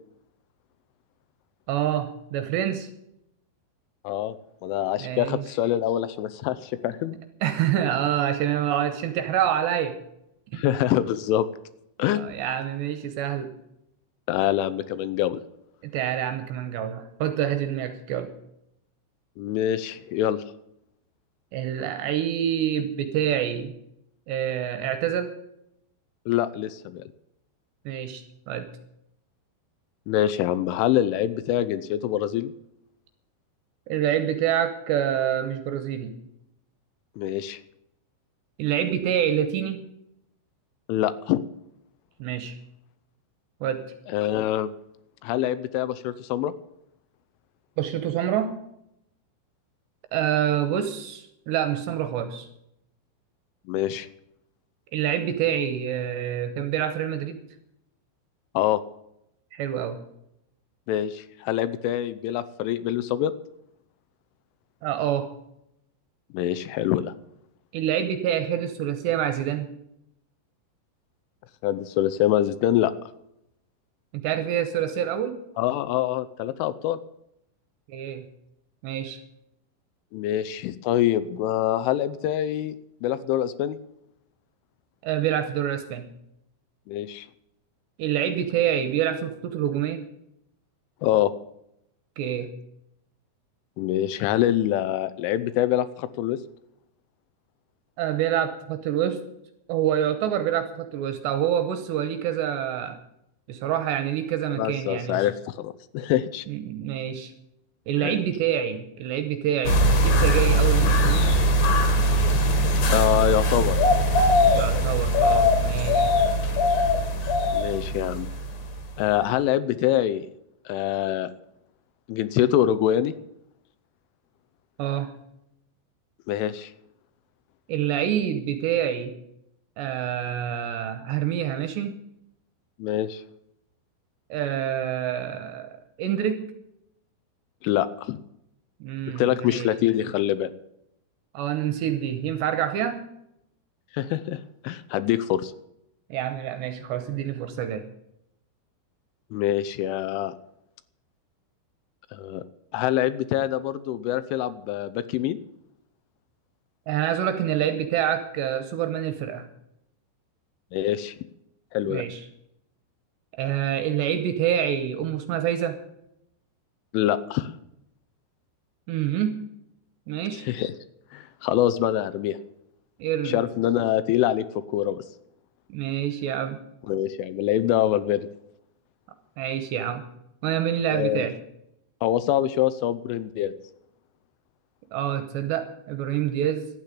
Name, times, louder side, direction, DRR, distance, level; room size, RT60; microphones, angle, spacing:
voice 1, 1.7-2.9 5.0-5.4 7.4-10.0 10.5-10.6 12.2-13.5 15.9-18.3 21.5-23.7 24.3-25.3 27.9-28.7 33.9-36.2 38.6-39.9 42.2-42.6 43.6-43.8 47.8-48.6 50.1-52.5 54.9-57.4 59.5-60.0 64.8-65.3 67.7-69.7 74.1-75.4 77.9-78.3 78.8-79.2 85.0-86.1 88.0-90.0 92.2-92.5 98.0-99.2 99.7-103.0 103.5-105.3 106.5-107.3 107.9-111.3 114.5-116.1 124.8-125.1 127.7-129.1 129.8-131.9 134.3-136.4 138.8-139.7 141.3-143.0 146.1-147.8 156.9-159.5 161.8-162.3 163.4-165.8 168.9-169.3 170.1-170.5 173.0-173.4 175.7-176.6 179.4-180.0 180.4-181.4 184.9-186.7, right 10 dB, 75° right, 9 dB, 2.7 m, -26 dB
voice 2, 4.0-4.4 4.6-7.2 10.5-11.5 12.0-12.2 14.3-15.4 19.4-20.4 26.3-27.0 30.1-32.5 37.2-37.6 40.9-41.4 44.1-44.7 45.2-46.5 53.7-54.1 58.5-58.8 60.9-63.3 66.3-67.1 71.6-72.9 75.6-77.0 80.1-82.8 83.0-83.8 86.9-87.3 91.0-91.3 93.8-96.4 104.6-106.5 108.0-108.2 112.9-113.9 117.5-118.3 119.0-120.2 120.7-121.3 122.1-123.1 126.3-126.7 132.8-133.2 137.6-138.2 139.2-140.5 143.9-145.5 149.3-150.3 152.1-152.4 152.7-155.4 160.7-161.1 161.7-162.0 166.9-167.6 170.4-170.7 171.1-172.4 173.3-175.0 176.9-178.3 180.9-181.3 182.0-183.5, left 12 dB, 80° left, 14 dB, 3.0 m, -25 dB
sound 1, 109.7-118.9 119.2-119.3, equal, 55° left, 3.1 m, -21 dB
12.5 x 8.9 x 9.8 m, 0.79 s
omnidirectional pair, 5.7 m